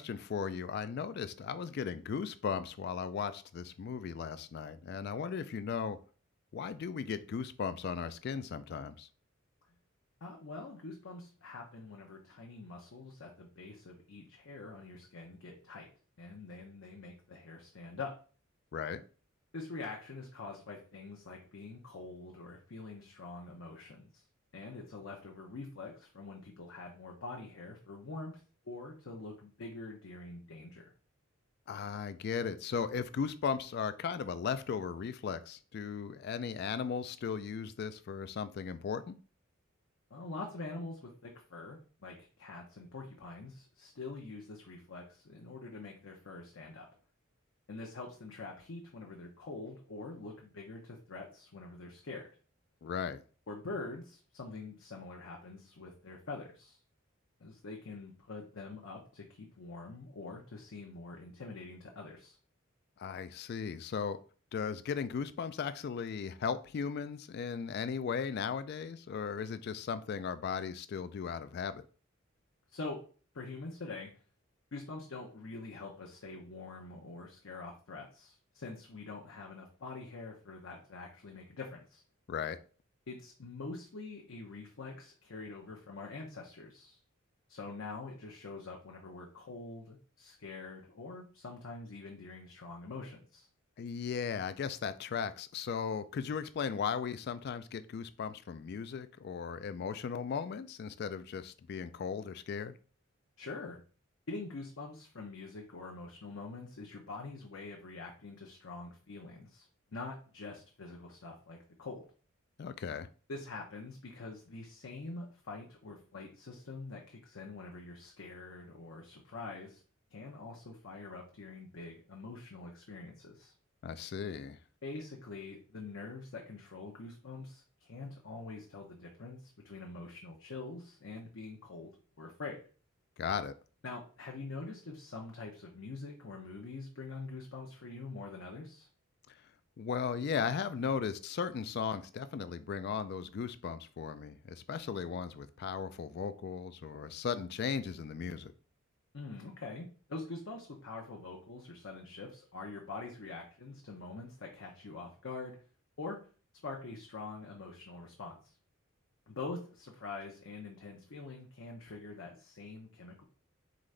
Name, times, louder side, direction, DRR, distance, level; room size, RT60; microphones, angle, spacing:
voice 1, 0.0-6.0 6.5-9.1 18.7-19.0 31.7-39.2 52.8-53.2 63.0-64.2 64.5-71.8 82.3-82.6 93.8-102.7 112.6-113.1 123.8-124.6 133.2-133.5 139.8-148.5, left 6 dB, 50° left, 13 dB, 0.3 m, -37 dB
voice 2, 10.2-15.9 16.2-18.1 19.5-24.2 24.5-30.9 40.1-46.9 47.7-52.3 53.5-56.8 57.4-62.4 72.7-73.0 73.3-74.1 74.7-82.0 83.1-87.0 87.5-93.5 103.4-103.8 104.3-112.0 113.3-119.8 120.1-123.5 124.8-131.9 132.2-132.6 133.8-138.9 149.1-155.6 156.0-156.3 156.6-158.5 159.3-163.2, left 3 dB, 70° left, 0 dB, 0.7 m, -45 dB
3.9 x 3.6 x 3.3 m, 0.39 s
head